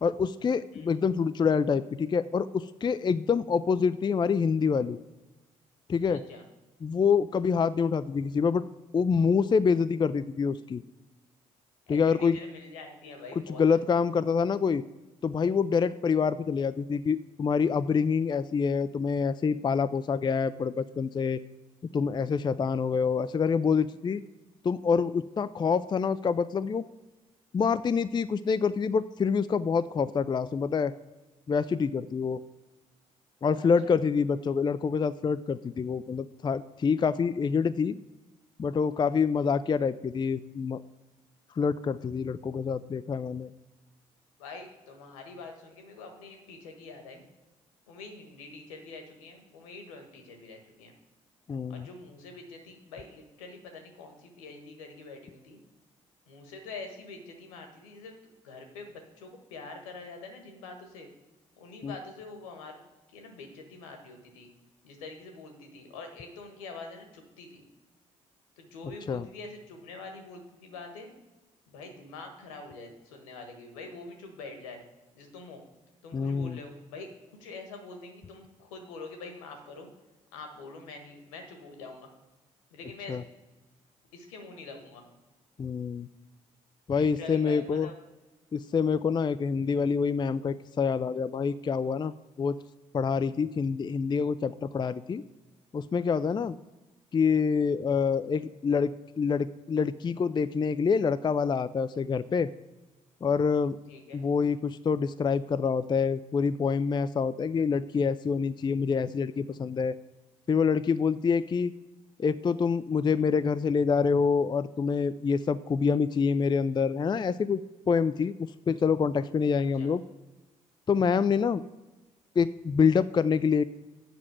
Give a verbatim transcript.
और उसके एकदम चुड़ैल टाइप की, ठीक है, और उसके एकदम ऑपोजिट थी हमारी हिंदी वाली, ठीक है। अच्छा। वो कभी हाथ नहीं उठाती थी किसी पर, बट वो मुंह से बेइज्जती कर देती थी उसकी, ठीक है। अगर कोई कुछ गलत काम करता था ना कोई, तो भाई वो डायरेक्ट परिवार पे चले जाती थी कि तुम्हारी अपब्रिंगिंग ऐसी है, तुम्हें ऐसे ही पाला पोसा गया है बचपन से, तो तुम ऐसे शैतान हो गए हो, ऐसे करके बोल देती थी तुम। और इतना खौफ था ना उसका, मतलब कि वो मारती नहीं थी, कुछ नहीं करती थी, बट फिर भी उसका बहुत खौफ था क्लास में, पता है, वैसी टीचर थी वो। और फ्लर्ट करती थी बच्चों के, लड़कों के साथ फ्लर्ट करती थी वो, मतलब था थी काफ़ी एजड थी, बट वो काफ़ी मजाकिया टाइप की थी, फ्लर्ट करती थी लड़कों के साथ, देखा है मैंने। भाई तुम्हारी बात सुन के मेरे को अपनी एक टीचर की याद आई। वो मेरी हिंदी टीचर भी रह चुकी हैं, वो मेरी ड्राइंग टीचर भी रह चुकी हैं। और जो मुंह से बेइज्जती, भाई लिटरली पता नहीं कौन सी पीएचडी करके बैठी हुई थी, मुंह से तो ऐसी बेइज्जती मारती थी जैसे घर पे बच्चों को प्यार करा जाता है ना जिन बातों से, उन्हीं बातों से वो हमार की ना बेइज्जती मार रही होती थी, जिस तरीके से बोलती थी। और एक तो उनकी आवाज है ना चुभती थी, तो जो भी अच्छा। बोलती थी ऐसे चुभने वाली बोलती थी बातें, भाई दिमाग खराब हो जाए सुनने वाले की भी, भाई वो भी चुप बैठ जाए। जैसे तुम हो, तुम कुछ बोल रहे हो, भाई कुछ ऐसा बोल देंगी, तुम खुद बोलोगे भाई माफ करो, आप बोलो, मैं नहीं, मैं चुप हो जाऊंगा, लेकिन अच्छा। मैं इसके मुंह नहीं लगूंगा। भाई इससे मेरे को इससे मेरे को ना एक हिंदी वाली वही मैम का एक किस्सा याद आ गया। भाई क्या हुआ ना, वो पढ़ा रही थी हिंदी हिंदी का कोई चैप्टर पढ़ा रही थी। उसमें क्या होता है ना कि एक लड़, लड़, लड़की को देखने के लिए लड़का वाला आता है उसके घर पे, और वो ही कुछ तो डिस्क्राइब कर रहा होता है, पूरी पोइम में ऐसा होता है कि लड़की ऐसी होनी चाहिए, मुझे ऐसी लड़की पसंद है। फिर वो लड़की बोलती है कि एक तो तुम मुझे मेरे घर से ले जा रहे हो और तुम्हें ये सब खूबियाँ भी चाहिए मेरे अंदर, है ना, ऐसी कुछ पोएम थी। उस पर चलो कॉन्टेक्स्ट पे नहीं जाएंगे हम लोग। तो मैम ने ना एक बिल्डअप करने के लिए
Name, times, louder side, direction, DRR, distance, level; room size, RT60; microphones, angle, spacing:
voice 1, 0.0-5.0 5.9-6.2 6.8-8.6 8.9-10.8 11.9-12.4 13.6-14.8 15.2-21.4 21.9-24.2 24.6-26.8 27.5-30.9 31.5-32.4 33.4-38.0 38.6-40.8 41.6-43.5 51.5-51.9 61.8-61.9 69.1-69.3 76.1-76.6 83.1-83.2 85.6-86.1 86.9-87.9 88.5-92.6 92.9-95.2 95.7-96.6 97.1-102.5 103.2-103.8 104.1-109.9 110.5-111.7 112.2-117.6 117.9-118.3 118.7-120.0 120.9-121.6 122.4-123.6, left 5 dB, 25° left, 14 dB, 0.4 m, -26 dB
voice 2, 6.1-6.4 11.9-14.0 33.5-34.0 44.4-47.2 47.9-50.9 51.7-55.6 56.3-58.1 58.4-61.1 61.6-62.8 63.1-64.5 64.8-67.6 68.6-71.1 71.7-74.8 75.1-75.6 76.0-77.1 77.4-79.9 80.3-82.1 82.7-83.3 84.1-85.0 86.9-88.0 103.9-104.2 119.6-119.9, left 3 dB, 75° left, 4 dB, 1.5 m, -45 dB
7.7 x 6.0 x 7.7 m, 1.1 s
figure-of-eight pair, 40°, 17 cm